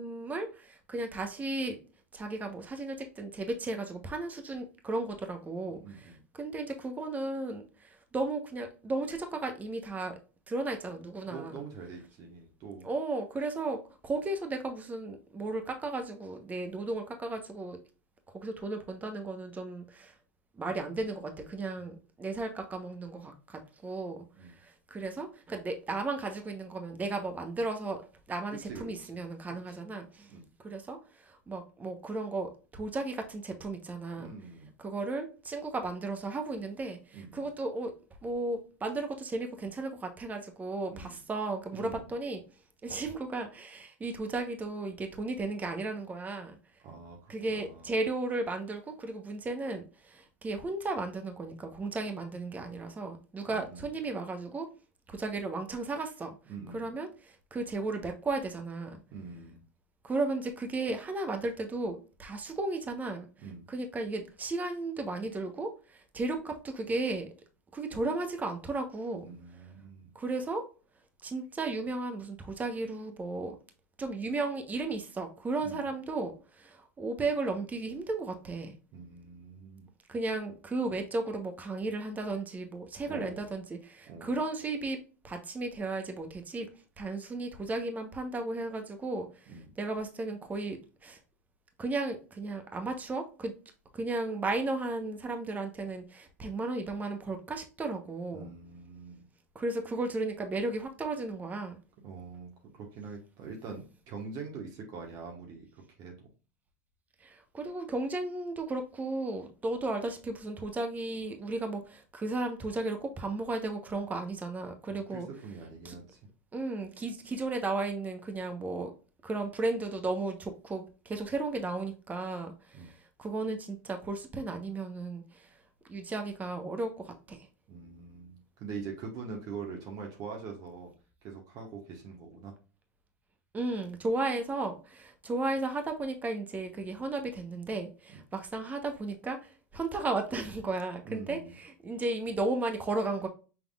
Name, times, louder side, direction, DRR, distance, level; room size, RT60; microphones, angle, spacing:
voice 1, 0.0-1.8 2.1-6.1 6.4-10.2 10.5-11.5 12.8-17.8 18.3-20.1 20.6-28.0 28.3-30.3 30.6-34.3 34.8-37.9 38.2-42.4 42.8-46.6 47.3-54.7 55.1-56.3 56.7-59.0 60.0-63.2 63.7-67.3 67.7-69.2 70.1-70.7 71.2-73.6 74.0-78.8 80.1-85.0 85.2-86.7 87.0-91.2 91.8-93.5 93.9-98.5 99.5-101.8 107.2-115.3 115.8-115.9 116.5-118.9 119.2-122.9 123.2-125.5 125.9-127.5 133.5-143.3, right 2 dB, 20° right, 6 dB, 0.9 m, -35 dB
voice 2, 5.7-6.2 11.3-12.9 21.8-21.9 24.4-24.6 28.6-29.1 29.7-29.8 30.3-30.5 34.2-34.7 37.1-37.5 40.9-41.2 41.7-42.1 46.8-47.9 53.5-53.9 56.5-56.9 59.1-59.6 63.4-63.7 69.2-70.1 75.6-75.8 78.9-79.9 83.0-83.5 84.1-84.4 89.5-89.7 98.3-99.3 102.0-106.1 114.9-116.2 122.7-122.9 127.7-130.9 131.2-132.5 138.1-138.2 141.0-141.5, right 5 dB, 50° right, 1 dB, 1.3 m, -44 dB
5.9 x 3.4 x 2.4 m, 0.33 s
hypercardioid pair, 95°, 8 cm